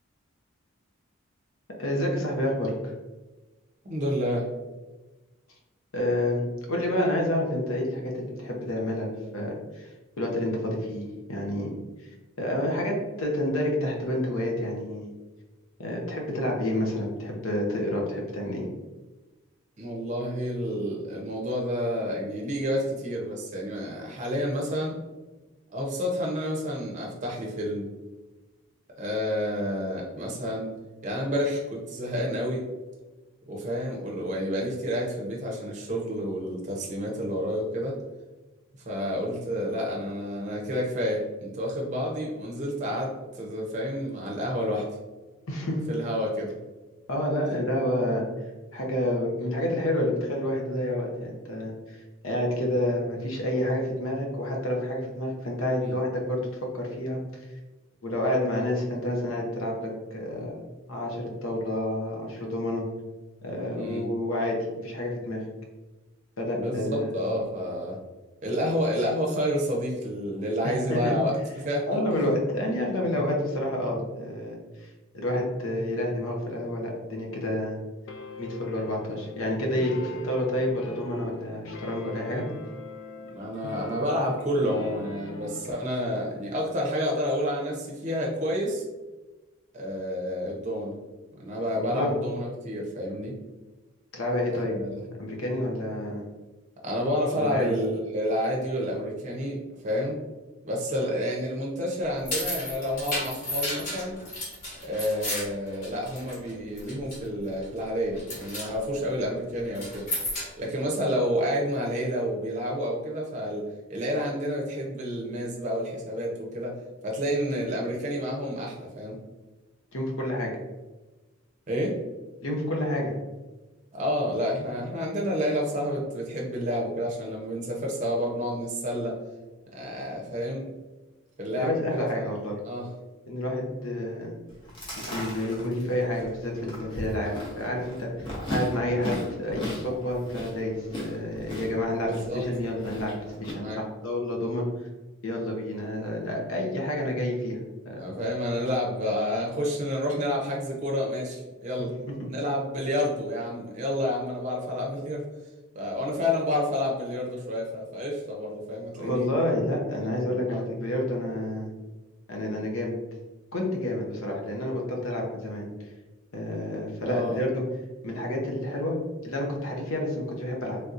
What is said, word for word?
ازيك يا صاحبي؟ إيه اخبارك؟ الحمد لله. أه قول لي بقى، انا عايز اعرف انت ايه الحاجات اللي بتحب تعملها في في الوقت اللي انت فاضي فيه يعني. أه حاجات تندرج تحت بند هوايات يعني. أه بتحب تلعب ايه مثلا؟ بتحب تقرا؟ بتحب تعمل ايه؟ والله ال- الموضوع ده يعني ليه إجابات كتير، بس يعني حاليا مثلا أبسطها إن أنا مثلا أفتح لي فيلم. آه مثلا يعني أنا امبارح كنت زهقان قوي وفاهم وال- يعني بقالي كتير قاعد في البيت عشان الشغل والتسليمات اللي ورايا وكده. فقلت لا، أنا أنا أنا كده كفاية، كنت واخد بعضي ونزلت قعدت فاهم على القهوة لوحدي في الهوا كده. اه لا، القهوة حاجة من الحاجات الحلوة اللي بتخلي الواحد يضيع وقت. يعني انت قاعد كده مفيش اي حاجة في دماغك، وحتى لو في حاجة في دماغك فانت قاعد لوحدك برضو تفكر فيها. ولو قاعد مع ناس فانت مثلا قاعد تلعب لك آه، عشرة طاولة، عشرة دومنة، آه، امم وعادي مفيش حاجة في دماغك. فلا بالظبط. آه، اه ف القهوة القهوة خير صديق للي عايز يضيع وقت فعلا. أغلب الوقت يعني أغلب الأوقات بصراحة اه ال- الواحد يريح دماغه في القهوة. لا الدنيا كده مية فل وأربعتاشر يعني كده. ايه ليك في الطاولة طيب؟ ولا دومنة ولا شطرنج ولا أي حاجة؟ انا انا بلعب كله عموما يعني، بس انا يعني اكتر حاجة اقدر اقول على نفسي فيها كويس آه الدومنة. انا ب- بلعب والله دومنة كتير فاهمني. تلعبها ايه طيب؟ آه أمريكاني ولا انا بعرف ولا العب عادي؟ ال- العادي والامريكاني فاهم. بس ال- يعني المنتشر عندنا، يعني انا لو هقعد مع صحابي مثلا آه لا هم بي ليهم في ال- في العادية، يعني ما يعرفوش قوي الامريكاني او كده. لكن مثلا لو قاعد مع العيلة وبيلعبوا او كده، فالعيلة عندنا بتحب الماس بقى والحسابات وكده، فتلاقي ان الامريكاني معاهم احلى فاهم. ليهم في كل حاجة. ايه. ليهم في كل حاجة. اه لا، احنا احنا عندنا العيلة بصراحة بت- بتحب اللعب وكده، عشان لما بنسافر سوا بقى بنقعد نتسلى آه فاهم، في يا اللعب باشا أحلى وكده ف حاجة والله، اه إن الواحد آه، ي- يكون ليه في أي حاجة، بالذات في ال- في الألعاب. عارف أنت قاعد مع أي حد، أي صحبة أنت دايس آه، يا جماعة نلعب بلاي ستيشن، بالظبط. يلا نلعب بلاي ستيشن. نلعب أيوة. طاولة دومنة، يلا بينا. لا لا، اي حاجه انا جاي فيها. فاهم، انا نلعب آه، نخش نروح نلعب حجز كورة ماشي يلا. نلعب بلياردو يا عم، يلا يا عم انا بعرف العب بلياردو. ف... وانا فعلا بعرف العب بلياردو شوية ف... فقشطة برضه فاهم هتلاقيني. والله لا، انا عايز اقول لك، انا في اه. البلياردو انا انا انا جامد. كنت جامد بصراحه لان انا بطلت العب من زمان. آه، فلا اه. البلياردو من الحاجات الحلوه اللي انا كنت حريف فيها بس ما كنتش بحب العب.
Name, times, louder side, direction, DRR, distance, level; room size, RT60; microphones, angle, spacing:
voice 1, 1.8-2.9 5.9-6.4 6.7-11.7 12.0-15.1 15.8-18.7 45.5-45.8 47.1-48.3 48.7-52.0 52.2-57.2 58.0-60.6 60.9-62.8 63.4-65.4 66.4-67.1 70.6-71.1 71.9-77.8 78.4-82.5 91.8-92.2 94.1-94.8 95.2-96.2 97.4-97.7 119.9-120.6 122.4-123.1 131.6-132.6 133.3-134.3 135.1-144.7 145.2-147.6 147.8-148.0 152.2-152.3 158.9-161.7 162.3-162.9 163.5-165.7 166.3-167.6 168.0-169.0 169.2-170.8, left 1 dB, 80° left, 0 dB, 0.8 m, -29 dB
voice 2, 3.8-4.5 19.8-25.0 25.7-27.9 29.0-30.7 31.0-32.6 33.5-38.0 38.9-44.9 45.9-46.5 55.8-56.0 63.8-64.1 66.5-68.0 68.4-71.4 71.6-72.3 73.0-73.2 83.3-88.8 89.7-91.0 91.4-93.3 94.5-95.0 96.8-100.2 100.6-104.2 104.8-110.1 110.6-116.8 117.0-119.2 121.7-122.0 123.9-129.2 129.7-130.7 131.4-132.4 132.6-132.9 142.0-142.4 143.6-143.8 147.9-151.9 152.4-155.2 155.7-159.3 160.3-160.6 167.1-167.4, equal, 35° right, -1 dB, 0.6 m, -29 dB
sound 1, 78.1-85.8, left 2 dB, 65° left, 0.3 m, -41 dB
sound 2, 102.0-106.5 106.8-107.2 107.6-107.9 108.2-108.7 109.7-110.6, left 1 dB, 40° left, 1.1 m, -33 dB
Chewing mastication, 134.5-143.5, left 1 dB, 25° left, 0.7 m, -37 dB
3.3 x 2.8 x 2.4 m, 1.2 s
head